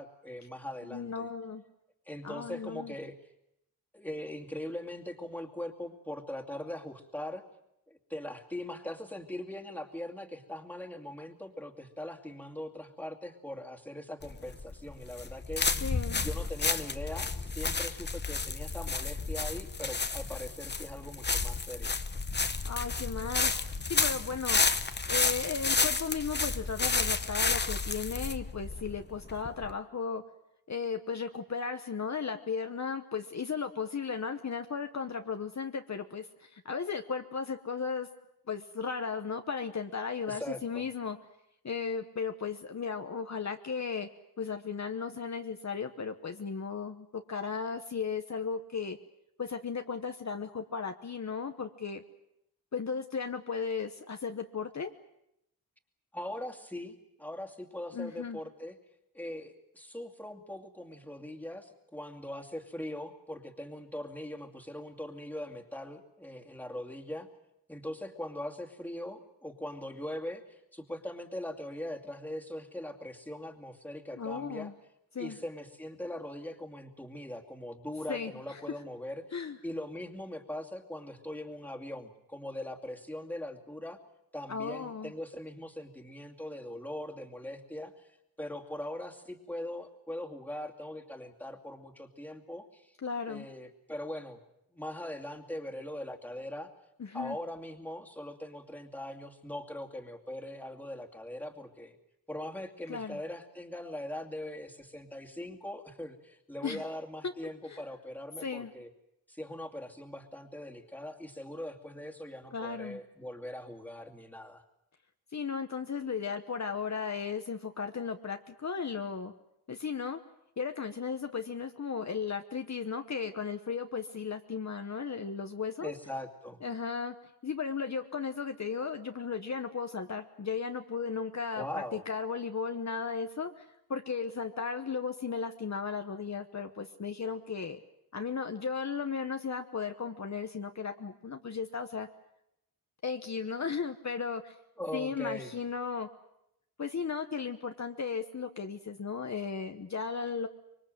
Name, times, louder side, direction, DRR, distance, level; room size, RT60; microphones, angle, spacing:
voice 1, 0.0-1.3 2.1-3.1 3.9-7.4 7.9-15.7 16.2-21.9 40.2-40.8 56.1-58.8 59.1-67.3 67.7-74.7 75.2-79.3 79.6-84.0 84.3-88.1 88.4-92.9 93.3-94.4 94.7-96.7 97.1-102.0 102.3-108.9 109.3-114.6 125.8-126.6 131.6-132.0 144.8-145.5, left 1 dB, 5° left, 2 dB, 2.5 m, -41 dB
voice 2, 0.9-1.6 2.2-2.9 15.8-16.3 22.6-23.5 23.9-24.6 25.1-30.2 30.7-38.1 38.5-41.2 41.6-44.1 44.4-49.0 49.4-52.0 52.7-54.9 57.9-58.4 74.1-74.7 75.1-75.4 78.1-78.6 79.3-79.6 84.5-85.1 93.0-93.5 97.0-97.4 102.9-103.2 106.6-106.8 107.7-107.8 108.4-108.7 112.5-113.0 115.3-119.3 119.7-120.2 120.6-125.9 126.6-127.2 127.4-133.6 133.9-137.8 138.1-142.1 143.0-144.5 144.9-146.1 146.8-150.5, left 5 dB, 45° left, 6 dB, 1.2 m, -35 dB
sound 1, 14.2-29.7, left 4 dB, 30° left, 1.0 m, -31 dB
25.0 x 23.5 x 7.8 m, 0.81 s
wide cardioid pair, 125°, 37 cm